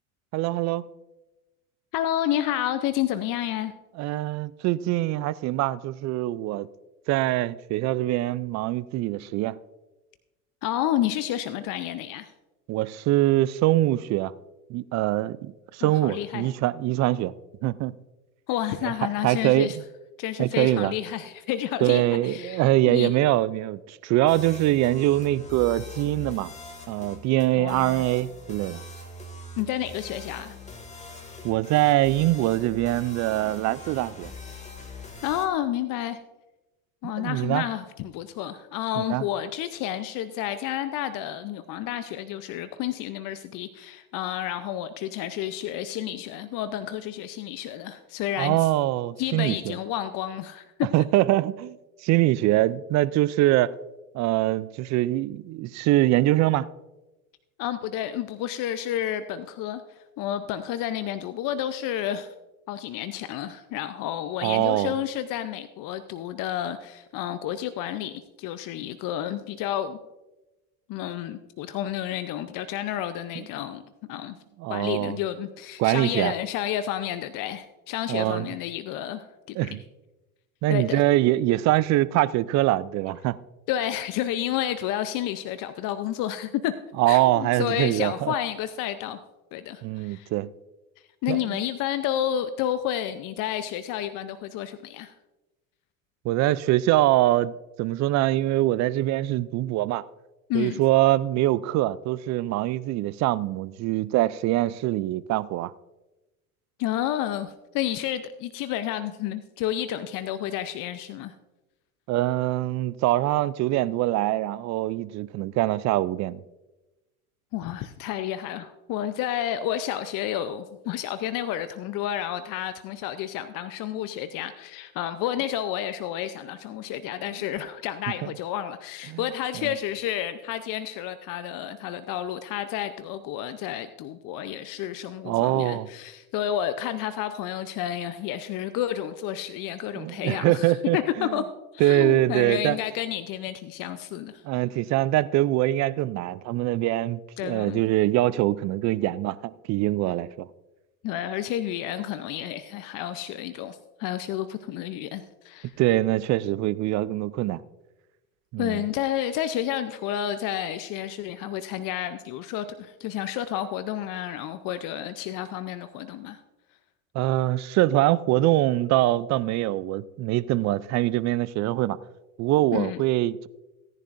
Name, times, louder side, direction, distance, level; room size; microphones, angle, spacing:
voice 1, 0.3-0.8 4.0-6.7 7.1-9.6 12.7-14.3 14.7-17.3 17.6-17.9 18.8-18.9 19.2-19.7 20.4-20.9 21.8-26.5 26.9-28.8 31.4-34.3 37.2-37.6 39.0-39.2 48.4-49.7 50.9-51.8 52.0-53.8 54.1-56.7 64.4-64.9 73.4-73.5 74.6-75.2 75.8-76.3 78.1-78.5 79.6-79.8 80.6-83.4 87.0-88.3 89.8-90.5 91.3-91.5 96.3-97.5 97.8-100.0 100.5-105.7 112.1-116.4 128.2-128.3 129.1-129.2 129.6-129.7 135.3-135.9 139.9-141.3 141.8-142.8 144.4-150.5 155.8-157.6 158.5-158.8 167.1-172.0 172.4-173.5, right 16 dB, 40° right, 0.4 m, -23 dB
voice 2, 1.9-3.7 10.6-12.3 15.8-16.5 18.5-19.8 20.2-23.1 27.5-28.0 29.6-30.6 35.2-36.2 37.0-48.7 49.2-50.7 57.6-62.3 62.7-70.0 70.9-73.8 74.1-74.4 74.7-79.6 80.7-81.0 83.7-86.7 87.1-89.2 89.5-90.3 91.2-95.1 100.5-100.8 106.8-111.3 117.5-141.4 141.7-144.4 147.4-147.8 151.0-155.7 158.6-166.4 172.7-173.0, left 11 dB, 45° left, 0.7 m, -30 dB
sound 1, 24.3-35.5, left 2 dB, 15° left, 2.3 m, -42 dB
16.5 x 10.5 x 2.6 m
hypercardioid pair, 85°, 44 cm